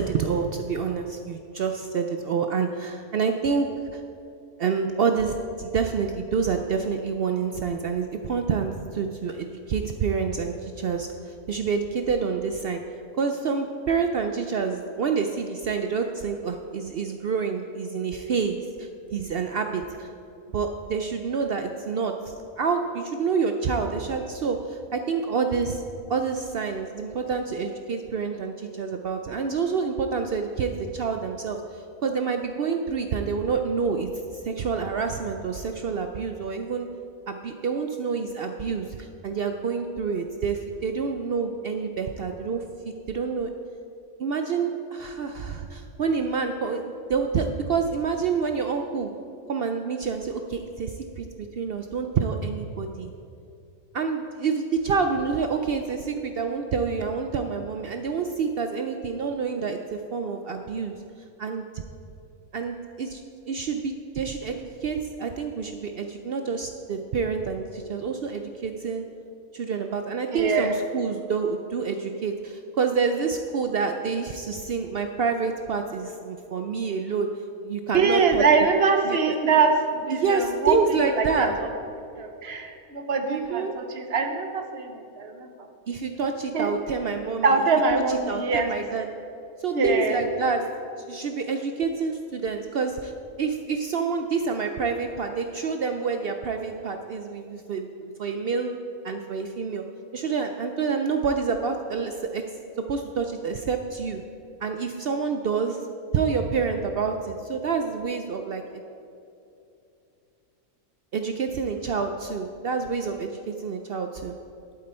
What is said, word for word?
it all, to be honest. You just said it all. And and I think um all this, definitely, those are definitely warning signs, and it's important to to educate parents and teachers. They should be educated on this sign, because some parents and teachers, when they see the sign, they don't think, oh, it's, it's growing, it's in a phase, it's an habit. But they should know that it's not. How you should know your child. They should. So I think all this all these signs, it's important to educate parents and teachers about it. And it's also important to educate the child themselves, because they might be going through it and they will not know it's sexual harassment or sexual abuse, or even abu- they won't know it's abuse, and they are going through it. They they don't know any better. They don't fit. They don't know. Imagine when a man co- they will tell, because imagine when your uncle come and meet you and say, okay, it's a secret between us. Don't tell anybody. And if the child will say, okay, it's a secret, I won't tell you, I won't tell my mommy, and they won't see it as anything, not knowing that it's a form of abuse. And and it's it should be, they should educate. I think we should be edu- not just the parent and the teachers, also educating children about. And I think some Yeah. schools do do educate, because there's this school that they used to sing, my private part is for me alone, you cannot Yes, touch I it. remember You seeing that Yes, video. things One like like that that. on TikTok. Nobody can touch it. I remember seeing it. I remember. If you touch it, I will tell my I'll mommy. If tell you my touch it, I'll mommy. tell my Yes. dad. So things like Yeah. that, you should be educating students, because if if someone, these are my private part, they show them where their private part is with for, for a male and for a female. They show them and tell them nobody's about ex- supposed to touch it except you. And if someone does, tell your parent about it. So that's ways of like educating a child too. That's ways of educating a child too.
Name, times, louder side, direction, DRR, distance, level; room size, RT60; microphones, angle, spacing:
voice 1, 0.0-4.0 4.6-12.8 13.2-20.1 20.5-22.1 22.6-25.8 26.1-34.1 34.4-36.9 37.3-43.5 44.2-46.8 47.1-49.1 49.5-51.3 51.5-53.1 53.9-61.0 61.4-61.8 62.5-63.2 63.5-69.1 69.5-77.3 77.6-78.4 79.0-79.4 80.1-81.6 83.3-83.7 85.9-87.5 87.9-89.1 89.6-90.7 91.1-93.1 93.4-98.8 99.0-99.8 100.1-102.4 102.9-104.2 104.6-105.8 106.1-108.8 111.1-114.3, right 5 dB, 75° right, 5 dB, 0.5 m, -28 dB
voice 2, 70.3-70.8 77.9-80.8 81.0-81.7 82.2-85.7 86.5-86.7 87.4-88.7 89.7-90.2, right 4 dB, 50° right, 5 dB, 1.0 m, -23 dB
12.5 x 7.8 x 4.3 m, 2.6 s
omnidirectional pair, 1.6 m